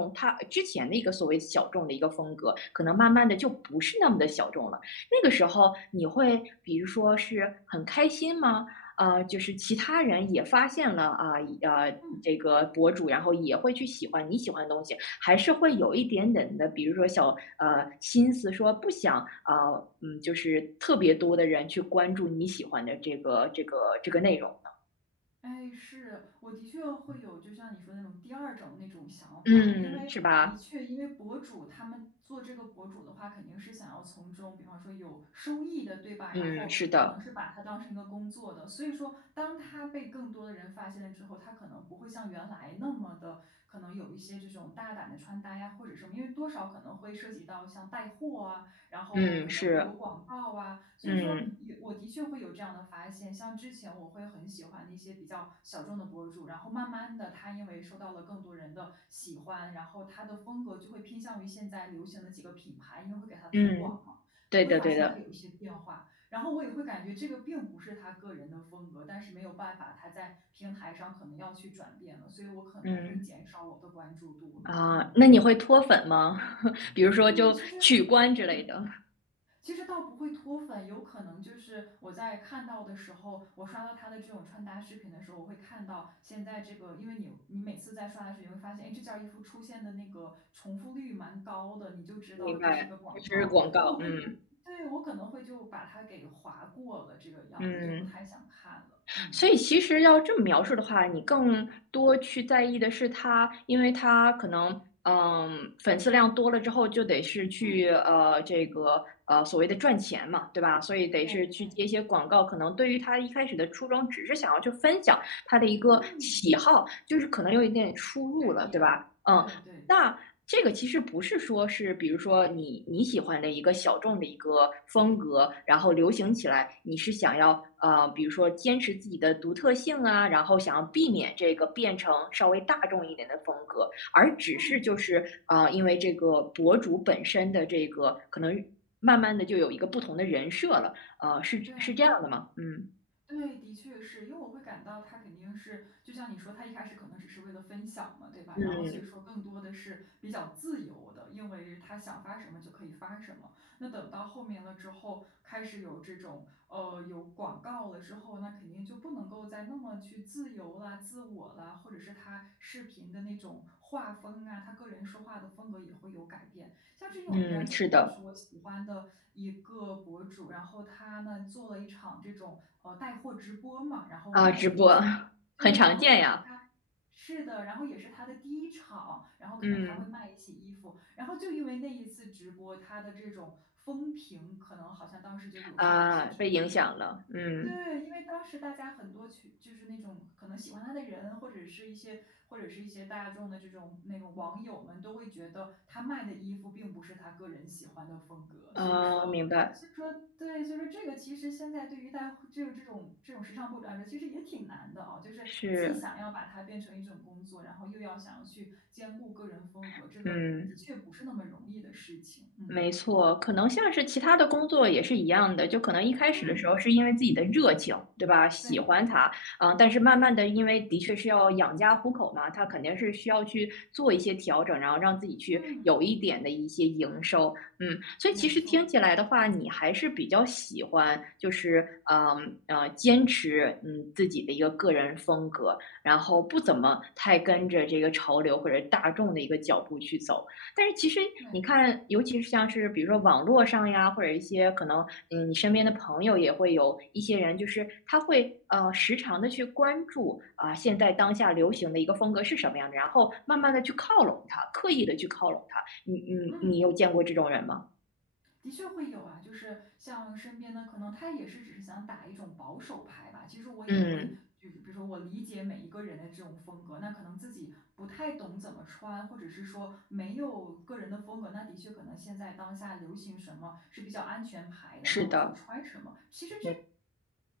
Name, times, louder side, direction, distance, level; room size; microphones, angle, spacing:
voice 1, 0.0-12.0 12.3-24.5 29.5-30.5 36.3-37.1 49.1-49.9 51.1-51.4 63.5-63.9 64.5-65.1 72.8-73.2 74.6-78.9 92.4-92.8 93.3-94.2 97.6-98.1 99.1-104.8 105.0-109.0 109.3-119.0 119.2-119.6 119.9-120.1 120.5-138.6 139.0-142.9 148.6-149.0 167.3-168.1 174.3-175.2 175.6-176.4 179.6-180.1 185.8-187.7 198.7-199.7 205.5-205.9 210.2-210.7 212.7-257.8 263.9-264.3 275.0-275.5 276.6-276.7, left 4 dB, 50° left, 0.7 m, -26 dB
voice 2, 25.4-30.1 30.4-75.1 77.3-77.8 78.5-78.6 79.5-93.5 93.8-94.3 94.6-99.5 107.6-107.9 111.2-111.8 115.9-116.4 118.4-118.8 119.3-119.8 134.5-134.8 141.7-142.0 143.3-174.9 175.6-176.6 177.1-186.7 187.6-199.6 199.9-210.3 210.7-212.8 216.3-216.7 218.6-219.2 225.5-225.8 228.3-228.8 241.4-241.6 256.5-256.7 258.4-264.3 264.6-276.7, equal, 5° right, 4.0 m, -44 dB
11.5 x 5.4 x 4.1 m
head